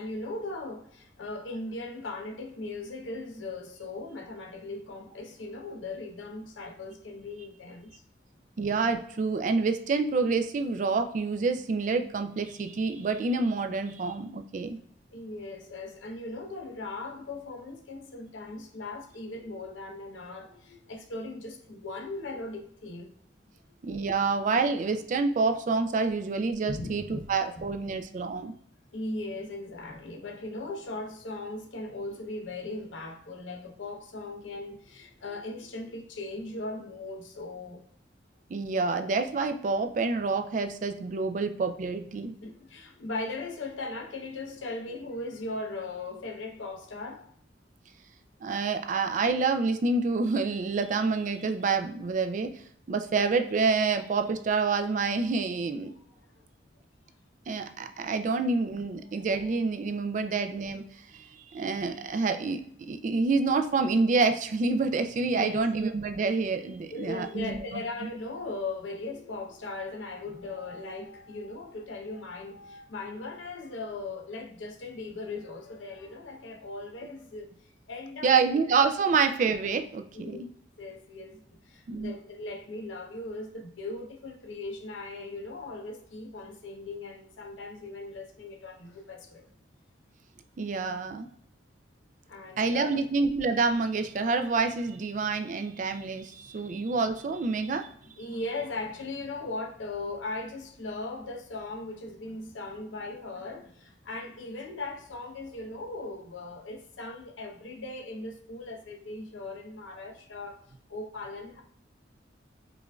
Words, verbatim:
And you know the uh, Indian Carnatic music is uh, so mathematically complex. You know the rhythm cycles can be intense. Yeah, true. And Western progressive rock uses similar complexity but in a modern form. Okay. Yes, yes, and you know the rag performance can sometimes last even more than an hour, exploring just one melodic theme. Yeah, while Western pop songs are usually just three to five, four minutes long. Yes, exactly. But you know, short songs can also be very impactful. Like a pop song can uh, instantly change your mood. So, Yeah, that's why pop and rock have such global popularity. by the way, Sultana, can you just tell me who is your uh, favorite pop star? I, I, I love listening to Lata Mangeshkar by the way, but favorite uh, pop star was my uh, I I don't even exactly remember that name. Uh, ha- he- he- he's not from India actually, but actually I don't remember that here the- uh, his There, name. there are, you know, uh, various pop stars, and I would uh, like, you know, to tell you mine. Mine one is uh, like Justin Bieber is also there, you know, like I always uh, end up Yeah, he's singing. also my favorite. Yes, Okay. yes, yes. That Let Me Love You is the beautiful creation. I, you know, always keep on singing and sometimes even listening it on loop as well. Yeah. I And love uh, listening to Lata Mangeshkar. Her voice is divine and timeless. So you also, Mega? yes, actually, you know what? Uh, I just love the song which has been sung by her, and even that song is, you know, uh, is sung every day in the school assembly here in Maharashtra. Oh, Palan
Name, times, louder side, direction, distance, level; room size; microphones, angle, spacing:
voice 1, 0.0-8.0 15.1-23.1 26.6-27.2 27.5-27.7 28.9-37.8 42.4-47.3 55.9-56.1 56.3-56.4 65.3-65.7 66.9-78.3 78.8-78.9 80.1-80.4 80.8-89.5 92.3-93.0 96.5-96.7 98.2-110.6 110.9-111.6, left 2 dB, 85° left, 0.7 m, -38 dB
voice 2, 8.6-14.8 23.8-28.5 38.5-42.4 48.4-52.5 52.9-55.9 57.5-60.8 61.5-68.1 78.2-80.5 81.9-82.2 90.6-91.3 92.6-97.9, right 4 dB, 40° right, 0.3 m, -27 dB
4.9 x 2.5 x 2.2 m
head